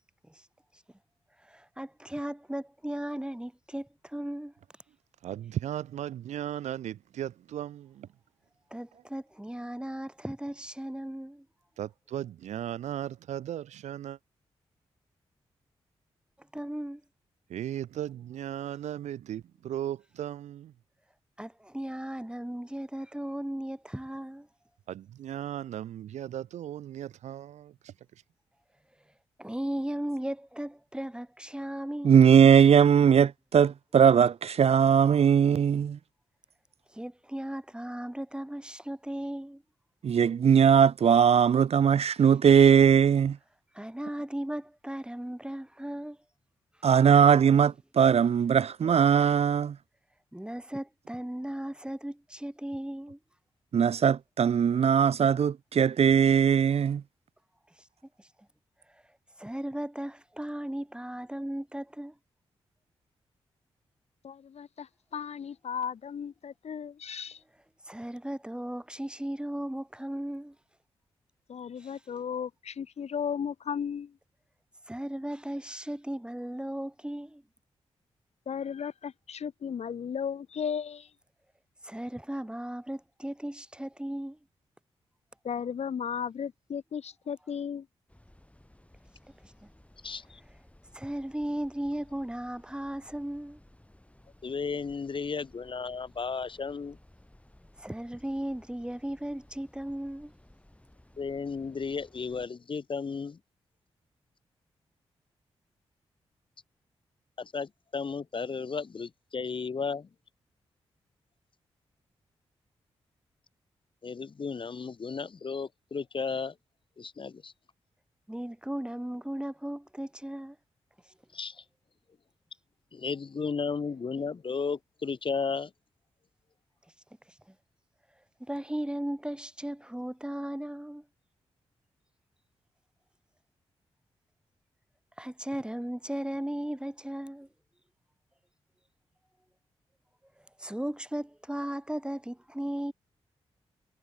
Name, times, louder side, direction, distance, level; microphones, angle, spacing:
voice 1, 1.4-4.5 8.7-11.4 16.5-17.0 21.4-24.5 29.4-32.1 36.9-39.6 43.7-46.2 50.3-53.2 58.2-58.3 58.9-59.0 59.4-62.1 67.9-70.5 71.8-72.0 74.9-77.4 81.8-84.4 89.6-89.7 90.9-93.6 97.8-100.3 118.3-120.6 128.4-131.0 135.2-137.5 140.6-142.9, right 1 dB, 10° right, 3.5 m, -36 dB
voice 2, 5.2-8.1 11.8-14.2 17.5-20.7 24.9-27.9, right 11 dB, 85° right, 1.8 m, -36 dB
voice 3, 32.0-36.0 40.0-43.4 46.8-49.8 53.7-57.0, right 7 dB, 65° right, 0.7 m, -20 dB
voice 4, 64.2-67.4 71.5-74.1 78.5-81.1 85.4-87.9, left 7 dB, 70° left, 2.5 m, -35 dB
sound 1, 88.1-102.5, left 1 dB, 10° left, 7.7 m, -58 dB
voice 5, 90.0-90.4 94.4-97.0 101.2-103.4 107.4-110.1 114.0-116.5 117.0-117.5 121.3-121.6 122.9-125.7, left 5 dB, 45° left, 1.0 m, -34 dB
supercardioid pair, 45°, 12 cm